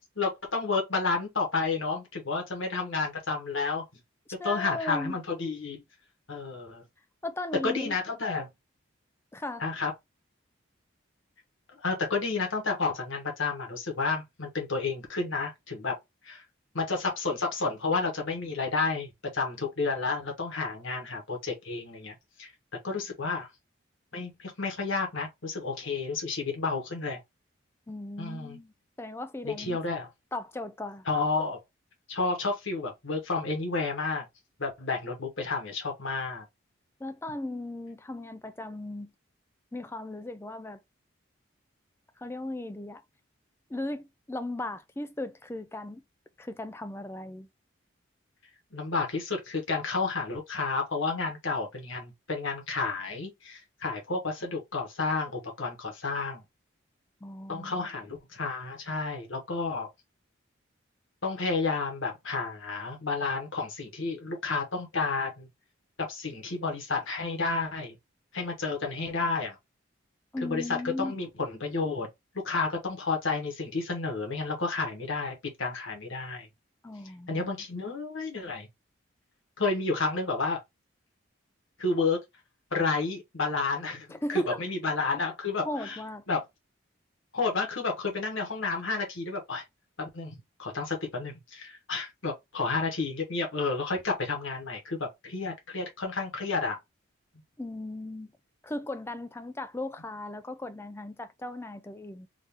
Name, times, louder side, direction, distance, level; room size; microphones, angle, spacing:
voice 1, 0.2-3.8 4.4-5.8 6.3-6.8 7.6-8.5 9.6-9.9 11.8-16.0 16.2-16.4 16.7-22.5 22.8-23.5 24.1-27.2 28.2-28.6 29.4-30.1 31.0-31.6 32.1-34.2 34.6-36.4 48.7-56.4 57.5-59.9 61.2-65.5 66.0-68.0 68.3-69.6 70.4-70.6 71.0-72.1 72.4-76.5 77.3-78.7 79.6-80.6 81.8-82.2 82.7-86.0 86.3-86.4 87.3-89.6 90.0-96.8, left 4 dB, 70° left, 1.4 m, -31 dB
voice 2, 4.4-5.2 7.2-7.9 9.3-9.6 27.9-28.7 29.0-29.8 30.3-31.1 37.0-39.1 39.7-40.8 42.2-43.0 43.7-46.0 46.4-47.5 57.2-57.9 70.3-71.2 76.8-77.5 84.1-84.6 85.6-86.2 97.6-98.3 98.6-102.3, left 2 dB, 10° left, 0.4 m, -37 dB
3.8 x 2.6 x 3.5 m
head